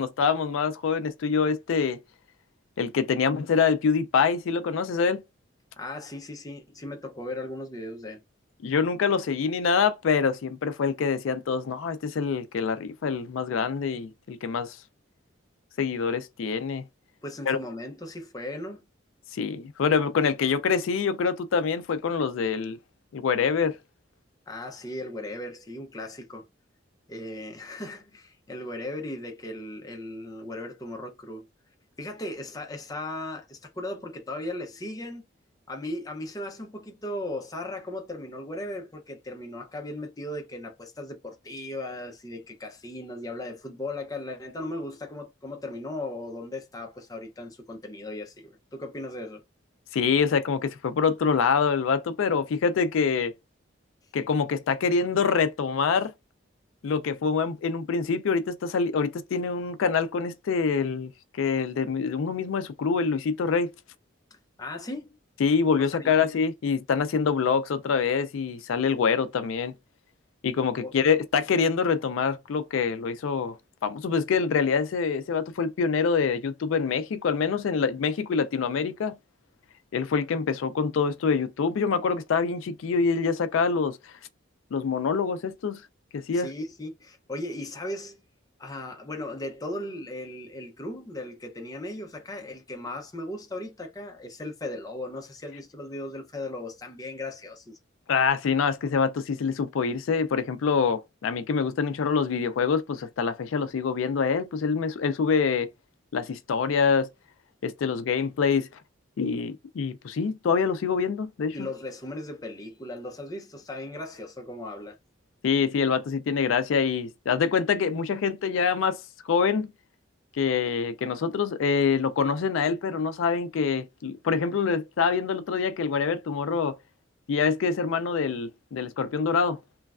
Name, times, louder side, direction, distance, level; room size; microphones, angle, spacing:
voice 1, 0.0-2.0 2.8-5.2 8.6-14.8 15.8-16.8 17.5-17.6 19.3-22.8 23.1-23.8 49.9-53.3 54.1-56.1 56.8-61.1 61.4-63.7 65.4-69.7 70.4-73.6 73.8-79.2 79.9-84.0 84.7-85.8 86.1-86.5 98.1-105.7 106.1-107.1 107.6-108.7 109.2-111.7 115.4-119.0 119.3-119.7 120.3-126.7 127.3-129.6, left 5 dB, 80° left, 0.4 m, -25 dB
voice 2, 5.8-8.2 17.2-18.8 24.5-26.5 27.1-31.5 32.0-35.2 35.7-49.4 64.6-65.1 65.9-66.2 70.8-70.9 86.3-88.2 88.6-97.8 111.5-115.0, left 1 dB, 20° left, 0.5 m, -37 dB
3.1 x 2.3 x 2.3 m
head